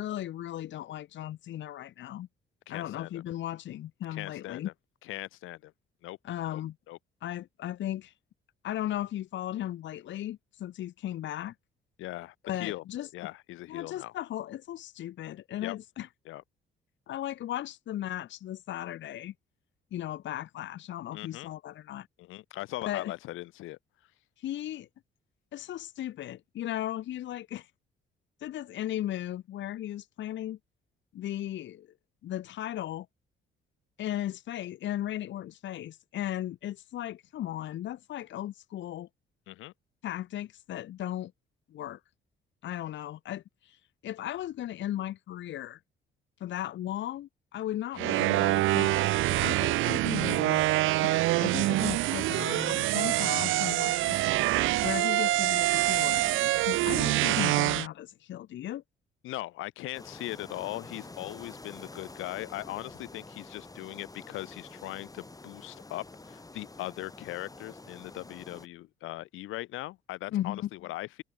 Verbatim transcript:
really, really don't like John Cena right now. Can't I don't know if you've him. been watching him Can't lately. Stand him. Can't stand him. Nope. Um, nope. nope. I I think I don't know if you followed him lately since he's came back. Yeah, the but heel. Just, yeah, he's a heel just now. The whole, it's so stupid, and yep. it's. Yep. I like watched the match this Saturday. You know, a Backlash. I don't know if mm-hmm. you saw that or not. Mm-hmm. I saw the but highlights. I didn't see it. He is so stupid. You know, he like did this indie move where he was planting the the title in his face, in Randy Orton's face, and it's like, come on, that's like old school mm-hmm. tactics that don't work. I don't know. I, if I was going to end my career for that long, I would not. Not as a heel, do you? No, I can't see it at all. He's always been the good guy. I honestly think he's just doing it because he's trying to boost up the other characters in the W W E right now. I, that's mm-hmm. honestly what I feel.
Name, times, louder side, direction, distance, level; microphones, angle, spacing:
voice 1, 0.0-2.3 2.7-4.7 6.2-6.8 7.2-8.1 8.6-11.5 12.4-13.1 13.7-16.1 17.1-19.3 19.9-22.1 22.9-23.1 24.4-24.9 25.5-27.7 28.4-30.6 31.1-31.9 32.2-33.1 34.0-39.1 40.0-41.3 41.7-42.0 42.6-43.8 44.0-45.8 46.4-54.2 54.8-58.8 70.3-70.7, left 12 dB, 70° left, 0.9 m, -36 dB
voice 2, 2.7-3.2 4.1-4.6 5.0-5.7 6.0-6.2 6.5-6.6 6.9-7.0 12.0-12.8 13.1-14.1 15.6-15.8 16.3-16.4 21.1-21.5 22.2-23.8 39.5-39.7 59.2-71.2, left 17 dB, 90° left, 1.1 m, -39 dB
sound 1, 48.0-57.9, right 17 dB, 85° right, 0.6 m, -26 dB
sound 2, 59.9-68.7, left 2 dB, 20° left, 3.2 m, -48 dB
cardioid pair, 90°, 20 cm